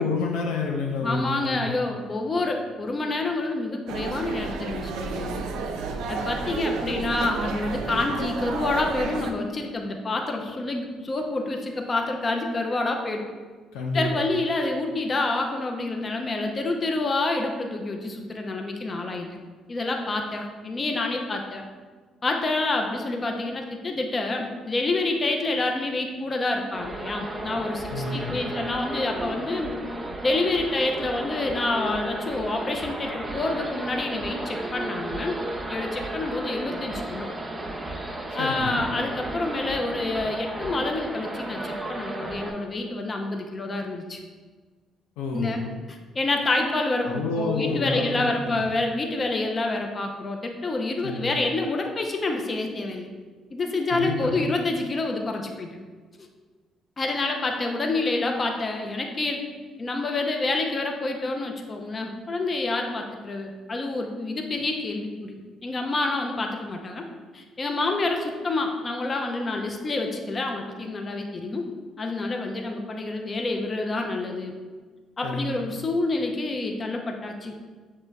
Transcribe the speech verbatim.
ஒரு மணி நேரம் ஆயிரும் இல்லைங்களா ஆமாங்க. ஊருக்கு? ஐயோ! ஒவ்வொரு ஒரு மணி நேரங்கிறது மிக குறைவான நேரத்தில சொல்றேன். அது பார்த்தீங்க அப்டின்னா, அது வந்து காஞ்சி கருவாடா போயிடும். நம்ம வச்சிருக்க அந்த பாத்திரம் சொல்லி சோறு போட்டு வச்சுருக்க பாத்திரம் காய்ஞ்சி கருவாடா போயிடும். வேற கண்டிப்பா. வழியில அத ஊட்டி தான் ஆகணும் அப்படிங்கிற நிலைமையில தெரு தெருவா இடுப்புல தூக்கி வச்சு சுத்துற நிலைமைக்கு நான் ஆளாயிட்டேன். இதெல்லாம் பார்த்தேன். என்னையே நானே பார்த்தேன். பார்த்தா அப்படி சொல்லி பார்த்தீங்கன்னா, கிட்டத்தட்ட டெலிவரி டயத்துல எல்லாருமே வெயிட் கூட தான் இருப்பாங்க இல்லையா? நான் ஒரு அறுபது கேஜில நான் வந்து அப்ப வந்து டெலிவரி டயத்துல வந்து நான் ஏதாச்சும் ஆப்ரேஷன் தியேட்டர் போறதுக்கு முன்னாடி என்ன வெயிட் செக் பண்ணாங்க. என்ன செக் பண்ணும்போது எழுபத்தஞ்சு கிலோ. ஆ சரிங்க. அதுக்கப்புறமேல ஒரு எட்டு மாதங்கள் கழிச்சு நான் செக் பண்ணும்போது என்னோட வெயிட் வந்து ஐம்பது கிலோ தான் இருந்துச்சு. ஓ! இந்த ஏன்னா தாய்ப்பால் வேற அவ்ளோ குடுக்குறோம். வீட்டு வேலைகள்லாம் வேற ப வேற வீட்டு வேலைகள்லாம் வேற பார்க்குறோம். திட்ட ஒரு இருபது வேற கண்டிப்பா. எந்த உடற்பயிற்சியும் நம்ம செய்ய தேவையில்ல. இத செஞ்சாலே கண்டிப்பா. போதும் இருபத்தஞ்சு கிலோ வந்து குறைச்சு போயிட்டேன். அதனால பார்த்தேன். உடல்நிலையெல்லாம் பார்த்தேன். எனக்கே நம்ம வேற வேலைக்கு வேற போயிட்டோம்னு வச்சுக்கோங்களேன், குழந்தைய யார் பார்த்துக்கிறது? அது ஒரு மிகப்பெரிய கேள்விக்குறி. எங்க அம்மாலாம் வந்து பார்த்துக்க மாட்டாங்க. எங்க மாமியார சுத்தமா அவங்கலாம் வந்து நான் லிஸ்ட்லயே வச்சுக்கல. அவங்கள பத்தி எனக்கு நல்லாவே தெரியும். அதனால வந்து நம்ம படிக்கிற வேலைய விடுறது தான் நல்லது. அப்படிங்கிற சரிங்க. ஒரு சூழ்நிலைக்கு தள்ளப்பட்டாச்சு.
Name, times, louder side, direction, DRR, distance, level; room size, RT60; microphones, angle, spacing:
voice 1, 0.0-1.7 13.7-14.2 27.9-28.4 38.3-38.8 45.2-45.7 47.0-48.6 51.0-51.3 53.9-54.5 75.2-75.6, left 3 dB, 80° left, 0 dB, 0.5 m, -29 dB
voice 2, 1.0-5.5 6.1-13.3 13.9-19.3 19.7-21.7 22.2-29.7 30.2-35.4 35.7-37.3 38.3-44.2 45.3-45.6 45.9-53.1 53.5-55.7 56.2-56.3 57.0-59.4 59.8-67.0 67.3-71.6 72.0-74.6 75.2-77.5, left 2 dB, 40° left, 3 dB, 0.6 m, -28 dB
sound 1, 3.9-9.3, right 4 dB, 75° right, 0.3 m, -31 dB
sound 2, 26.7-42.5, right 1 dB, 15° right, 0.6 m, -34 dB
6.2 x 3.0 x 2.2 m, 1.4 s
hypercardioid pair, 55°, 0 cm